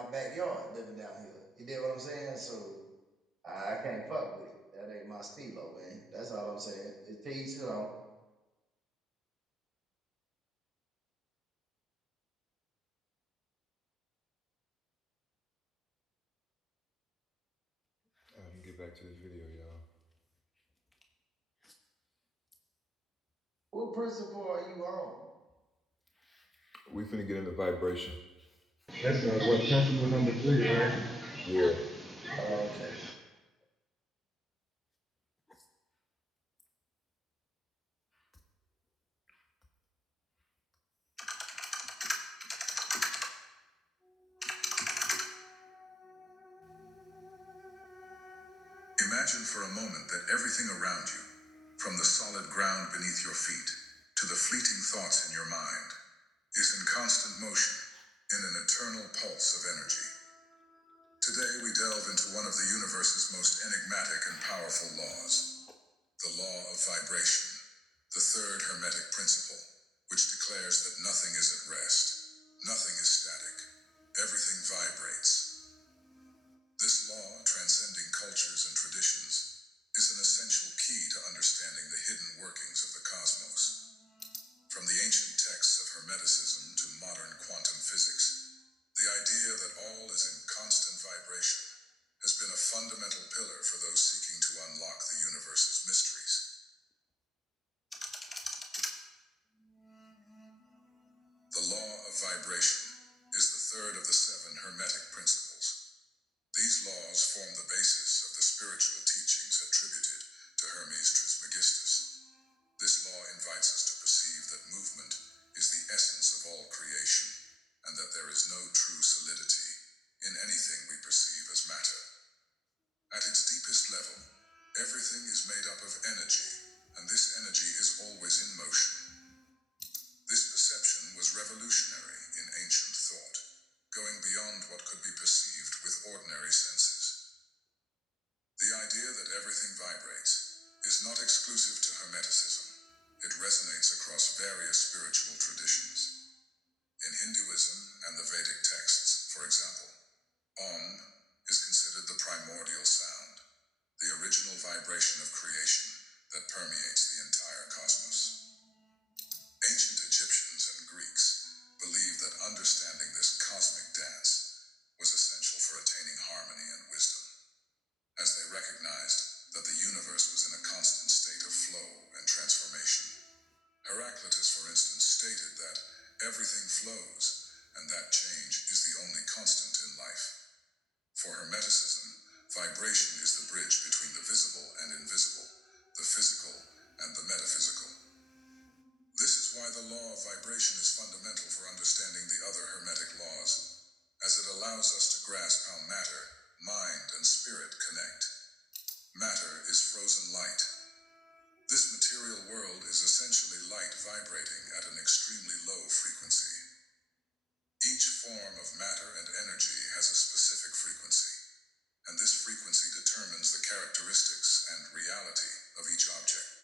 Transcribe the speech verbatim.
backyard living down here. You did what I'm saying? So I, I can't fuck with it. That ain't my stilo, man. That's all I'm saying. It's to each his own. All right, let me get back to this video, y'all. What principle are you on? We finna get into vibration. That's uh, what principle number three, right? Yeah. Oh, okay. Imagine for a moment that everything around you, from the solid ground beneath your feet to the fleeting thoughts in your mind, is in constant motion, in an eternal pulse of energy. Today we delve into one of the universe's most enigmatic and powerful laws, the law of vibration, the third hermetic principle, which declares that nothing is at rest, nothing is static, everything vibrates. This law, transcending cultures and traditions, is an essential key to understanding the hidden workings of the cosmos. From the ancient texts of Hermeticism to modern quantum physics, the idea that all is in constant vibration has been a fundamental pillar for those seeking to unlock the universe's mysteries. The law of vibration is the third of the seven Hermetic principles. These laws form the basis of the spiritual teachings attributed to Hermes Trismegistus. This law invites us to perceive that movement is the essence of all creation, and that there is no true solidity in anything we perceive as matter. At its deepest level, everything is made up of energy, and this energy is always in motion. This perception was revolutionary in ancient thought, going beyond what could be perceived with ordinary senses. The idea that everything vibrates is not exclusive to Hermeticism. It resonates across various spiritual traditions. In Hinduism and the Vedic texts, for example, Om is considered the primordial sound, the original vibration of creation that permeates the entire cosmos. Ancient Egyptians and Greeks believed that understanding this cosmic dance was essential for attaining harmony and wisdom, as they recognized that the universe was in a constant state of flow and transformation. Heraclitus, for instance, stated that everything flows, and that change is the only constant in life. For Hermeticism, vibration is the bridge between the visible and invisible, the physical and the metaphysical. This is why the law of vibration is fundamental for understanding the other Hermetic laws, as it allows us to grasp how matter, mind, and spirit connect. Matter is frozen light. This material world is essentially light vibrating at an extremely low frequency. Each form of matter and energy has a specific frequency, and this frequency determines the characteristics and reality of each object.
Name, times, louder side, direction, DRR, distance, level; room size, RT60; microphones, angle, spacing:
voice 1, 0.0-2.8 3.4-7.9 23.7-25.3 32.4-33.0, right 2 dB, 40° right, -2 dB, 4.4 m, -39 dB
voice 2, 18.3-19.8 26.9-28.1 31.4-31.8 41.2-43.3 44.4-53.8 54.2-56.0 56.5-58.0 58.3-65.5 66.2-67.6 68.1-69.7 70.1-72.1 72.6-73.7 74.1-75.5 76.8-79.4 79.9-83.7 84.7-88.3 88.9-91.8 92.2-96.4 98.0-98.9 99.9-100.6 101.5-103.0 103.3-105.7 106.5-112.0 112.8-115.2 115.5-117.3 117.8-119.8 120.2-122.0 123.1-126.6 126.9-129.0 130.3-133.4 133.9-137.1 138.6-140.4 140.8-146.1 147.0-149.9 150.6-151.1 151.5-153.3 154.0-158.3 159.6-164.6 165.0-167.2 168.2-169.3 169.5-173.2 173.8-180.3 181.2-188.0 188.5-188.6 189.2-193.6 194.2-196.3 196.6-198.3 199.1-206.6 207.8-211.4 212.0-216.5, left 1 dB, 10° left, 3 dB, 1.0 m, -33 dB
voice 3, 28.9-33.1, equal, 5° right, 0 dB, 1.3 m, -30 dB
15.0 x 7.6 x 4.3 m, 1.1 s
cardioid pair, 100°, 0 cm